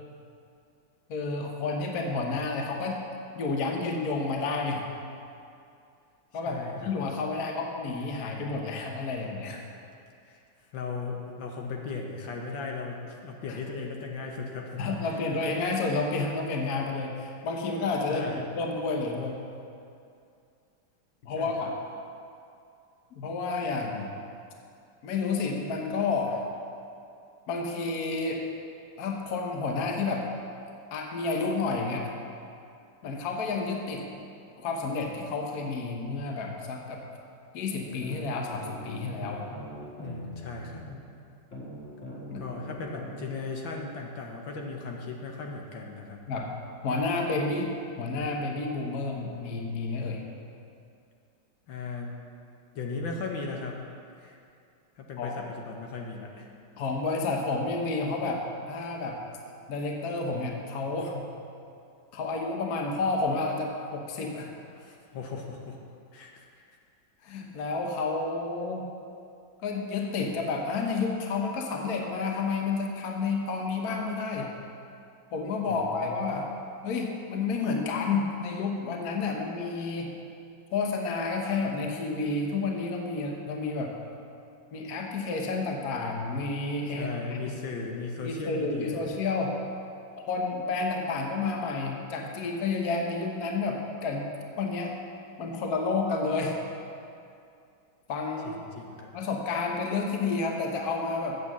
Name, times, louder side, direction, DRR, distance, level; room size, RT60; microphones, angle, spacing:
voice 1, 1.1-3.0 3.3-4.8 6.3-9.6 13.5-13.6 14.8-19.4 21.2-21.7 23.2-24.1 25.0-26.4 27.5-28.4 29.0-30.3 30.9-32.1 33.0-34.2 34.6-37.0 37.5-39.5 42.3-42.4 46.3-46.5 46.8-47.7 48.0-50.2 55.2-55.4 56.8-59.2 59.7-61.3 62.1-64.5 67.2-68.9 69.6-74.5 75.3-76.5 76.8-80.1 80.7-84.0 84.7-87.4 88.2-89.5 90.3-94.3 94.6-94.9 95.4-96.6 98.1-98.6 99.1-101.3, left 3 dB, 55° left, 1 dB, 1.4 m, -30 dB
voice 2, 6.4-6.9 10.2-10.4 10.7-15.1 18.1-18.5 21.4-21.7 40.0-40.8 42.4-46.2 51.7-52.2 52.7-53.8 54.1-54.4 55.0-56.5 64.7-65.8 66.1-66.6 75.7-76.2 86.9-89.1 98.4-99.1, left 4 dB, 70° left, 1 dB, 1.6 m, -37 dB
sound 1, 37.8-41.0 41.5-43.2, equal, 40° left, 2.0 m, -42 dB
8.2 x 7.9 x 7.3 m, 2.5 s
omnidirectional pair, 2.3 m